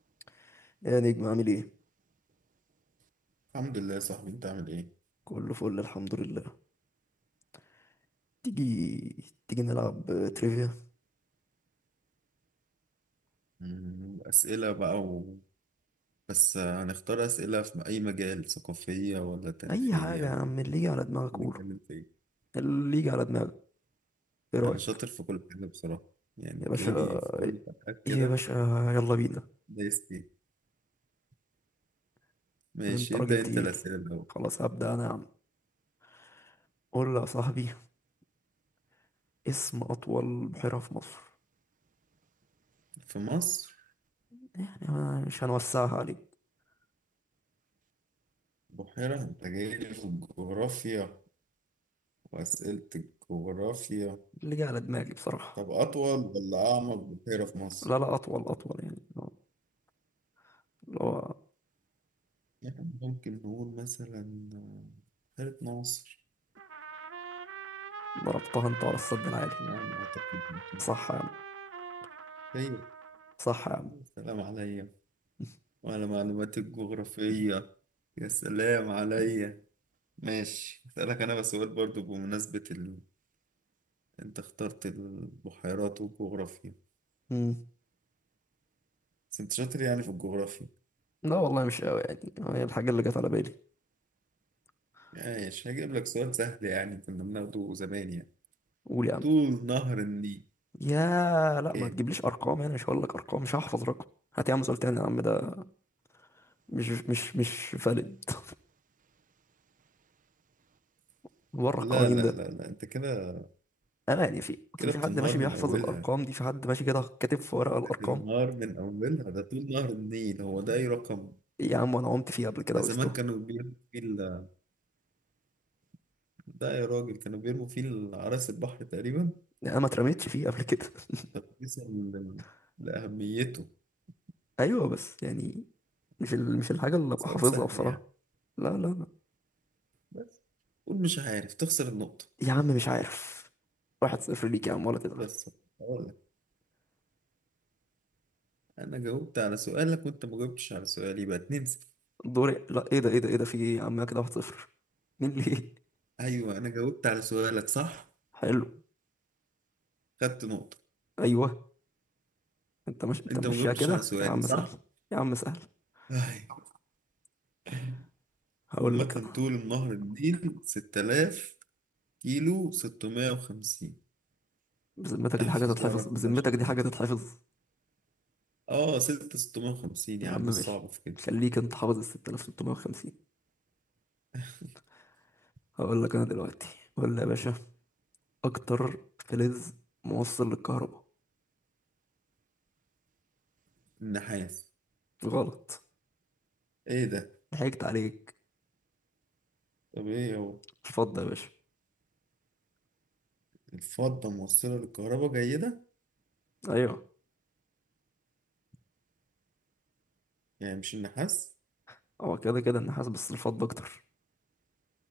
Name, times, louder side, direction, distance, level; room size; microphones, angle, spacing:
voice 1, 0.8-1.6 5.3-6.4 8.4-9.1 9.5-10.8 19.7-21.6 22.5-23.5 24.5-24.8 26.6-27.5 28.1-29.4 32.9-33.7 34.4-35.2 36.9-37.8 39.5-41.3 44.3-46.2 54.4-55.6 57.8-59.3 60.9-61.3 68.1-69.6 70.8-71.3 73.4-73.9 75.4-75.5 87.3-87.6 91.2-93.5 98.9-99.2 100.8-104.0 104.3-105.7 106.7-108.5 111.5-112.3 114.1-118.2 121.6-123.1 129.6-131.3 134.6-135.6 136.2-138.0 138.6-139.1 142.4-143.4 144.0-145.2 152.2-154.7 155.2-155.7 158.4-158.7 161.2-161.6 162.9-164.7 165.1-165.7 166.0-166.1 168.7-169.0 175.0-177.3 180.2-180.7 181.2-183.0 185.8-187.6 188.4-189.0 189.3-189.7 190.0-190.9 195.2-195.8 197.5-198.1 200.8-201.5 206.6-207.0 212.2-214.0, left 1 dB, 10° left, 1.0 m, -30 dB
voice 2, 3.5-4.9 13.6-15.4 16.3-20.5 21.3-22.0 24.6-26.0 26.4-27.6 28.1-28.4 29.7-30.2 32.7-34.2 43.1-43.7 48.7-51.2 52.3-54.2 55.6-57.9 62.6-64.9 65.4-66.1 69.6-70.9 72.5-72.8 74.2-74.9 75.8-77.7 78.2-79.6 80.2-83.0 84.2-86.7 89.4-90.7 95.1-98.3 99.2-100.4 101.7-101.9 111.8-113.5 114.8-116.0 118.0-121.4 122.8-124.5 126.6-129.4 131.6-132.4 132.8-133.7 137.2-138.0 140.1-140.3 140.9-142.1 145.1-145.3 145.8-146.1 148.8-151.7 156.2-158.0 160.2-160.7 163.3-164.7 166.1-166.6 167.7-168.0 168.9-171.5 172.2-173.9 175.4-176.7 178.7-181.2 184.3-184.7 194.0-194.6 196.9-197.2 199.9-200.6 203.7-205.8 210.6-211.4, right 4 dB, 35° right, 0.8 m, -33 dB
Trumpet, 66.6-73.3, right 6 dB, 60° right, 1.1 m, -41 dB
22.0 x 14.5 x 4.3 m
head